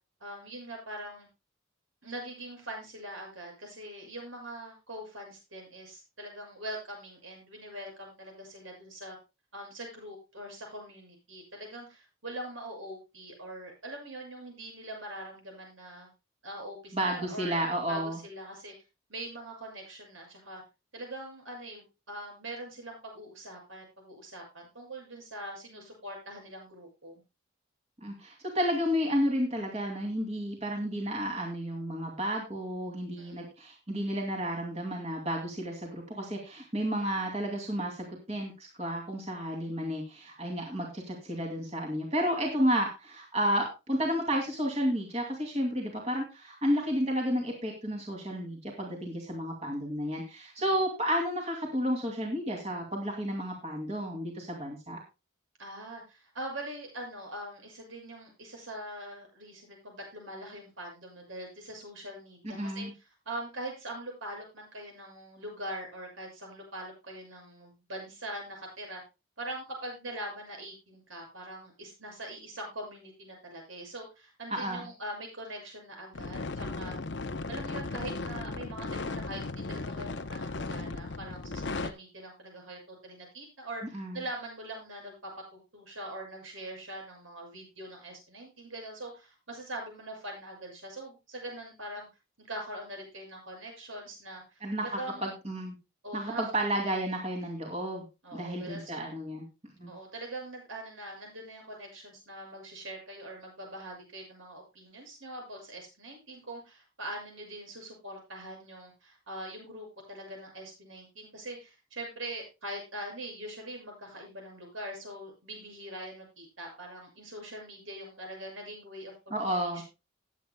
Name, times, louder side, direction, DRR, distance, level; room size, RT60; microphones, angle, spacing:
voice 1, 0.2-1.3 2.0-9.2 9.5-16.1 16.4-18.7 19.1-20.6 20.9-27.2 33.2-33.4 55.6-62.9 63.3-69.0 69.4-77.0 77.5-92.1 92.4-95.3 96.0-96.4 98.2-99.0 99.9-119.8, right 1 dB, 75° right, 2 dB, 7.0 m, -43 dB
voice 2, 16.9-18.2 28.0-55.0 62.4-62.9 74.5-74.9 83.9-84.2 94.6-94.8 95.2-95.8 96.1-98.0 98.3-99.4 99.8-99.9 119.3-119.8, equal, 30° right, 1 dB, 2.6 m, -32 dB
sound 1, 76.1-81.9, left 3 dB, 55° left, 0.7 m, -36 dB
19.5 x 8.7 x 2.2 m, 0.27 s
head